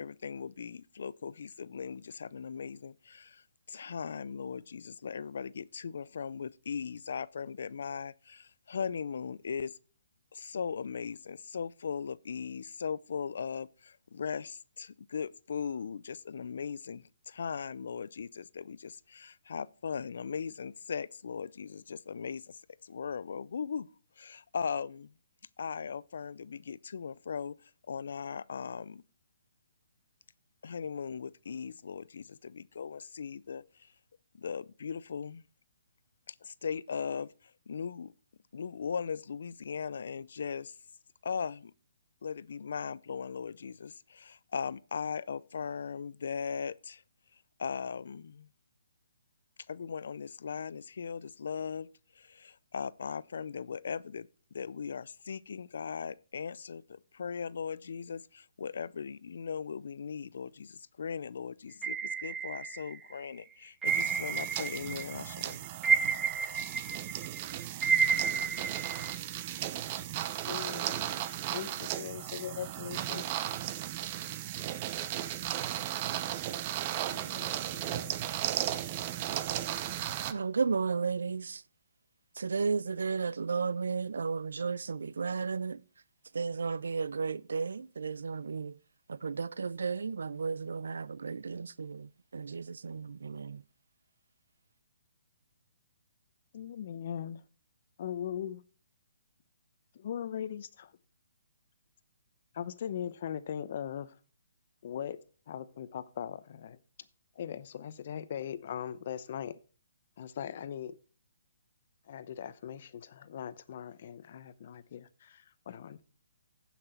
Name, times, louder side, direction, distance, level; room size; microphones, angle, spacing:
voice 1, 0.0-3.4 3.7-9.8 10.3-23.9 24.2-25.1 25.6-27.5 27.9-29.0 30.6-33.9 34.3-35.4 36.3-37.3 37.7-38.1 38.5-40.7 41.2-41.7 42.2-47.0 47.6-48.5 49.7-51.9 52.2-54.3 54.5-65.6, left 6 dB, 65° left, 0.4 m, -38 dB
sound 1, 61.8-63.1 63.8-65.1 65.4-69.2, right 6 dB, 15° right, 0.4 m, -30 dB
sound 2, 63.9-80.3, right 12 dB, 35° right, 0.8 m, -36 dB
voice 2, 70.5-73.3 77.1-78.1 96.5-97.4 98.0-98.6 99.9-100.9 102.5-104.2 104.8-105.2 105.5-106.8 107.4-109.6 110.2-111.0 112.1-116.0, left 9 dB, 50° left, 0.8 m, -40 dB
voice 3, 80.3-81.6 82.4-85.8 86.3-88.8 89.1-93.6, right 5 dB, 75° right, 0.5 m, -33 dB
15.5 x 6.0 x 4.3 m
hypercardioid pair, 145°, 0 cm